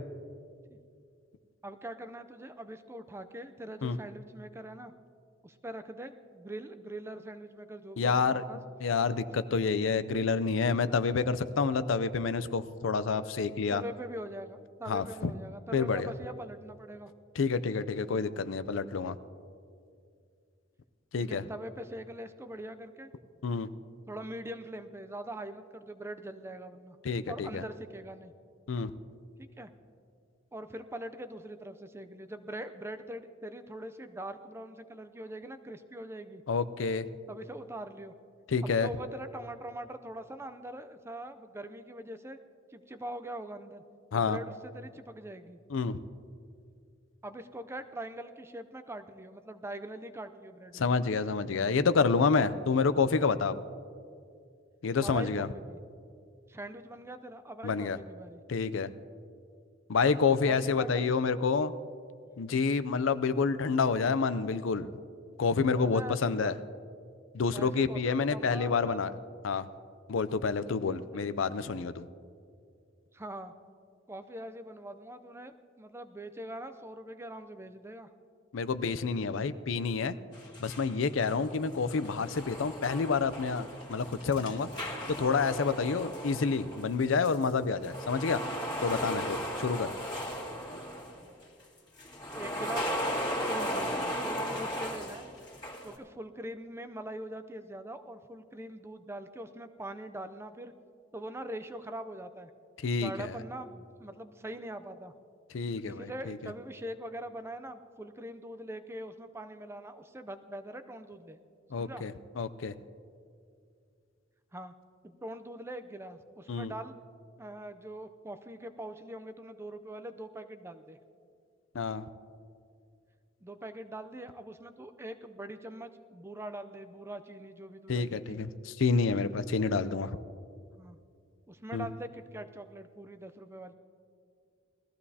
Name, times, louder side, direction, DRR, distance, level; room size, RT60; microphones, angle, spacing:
voice 1, 1.6-4.9 5.4-8.6 13.7-17.1 21.2-23.1 24.1-27.0 27.3-28.3 29.4-29.7 30.5-36.4 37.3-38.1 38.6-42.4 42.7-43.8 44.1-45.6 47.2-50.9 55.0-55.8 56.5-58.4 60.5-61.1 65.8-66.5 67.5-69.0 71.1-71.2 73.1-73.5 74.1-78.1 92.3-92.9 93.3-95.2 95.8-100.7 101.1-102.5 103.0-105.1 105.9-111.4 111.8-112.0 114.5-114.7 115.0-117.0 117.4-121.0 123.4-128.4 130.8-131.0 131.5-133.7, right 1 dB, 15° right, 9 dB, 0.5 m, -43 dB
voice 2, 8.0-8.4 8.8-13.8 14.9-15.3 15.7-16.1 17.4-19.2 21.1-21.4 23.4-23.7 27.0-27.6 28.7-28.9 36.5-37.1 38.5-38.9 44.1-44.4 45.7-46.0 50.7-53.6 54.8-55.5 57.6-58.0 58.5-58.9 59.9-61.7 62.4-64.9 65.4-66.5 67.3-69.1 69.4-69.7 70.1-72.1 78.5-80.2 80.6-84.7 85.1-88.4 88.8-89.9 102.8-103.3 105.5-106.4 111.7-112.7 116.5-116.7 121.7-122.0 127.9-130.2 131.7-131.9, left 5 dB, 75° left, 13 dB, 0.5 m, -28 dB
sound 1, 80.3-80.9 81.2-87.5 87.8-91.2 92.0-96.0, equal, 25° left, 2.1 m, -36 dB
20.5 x 14.5 x 2.8 m, 2.3 s
head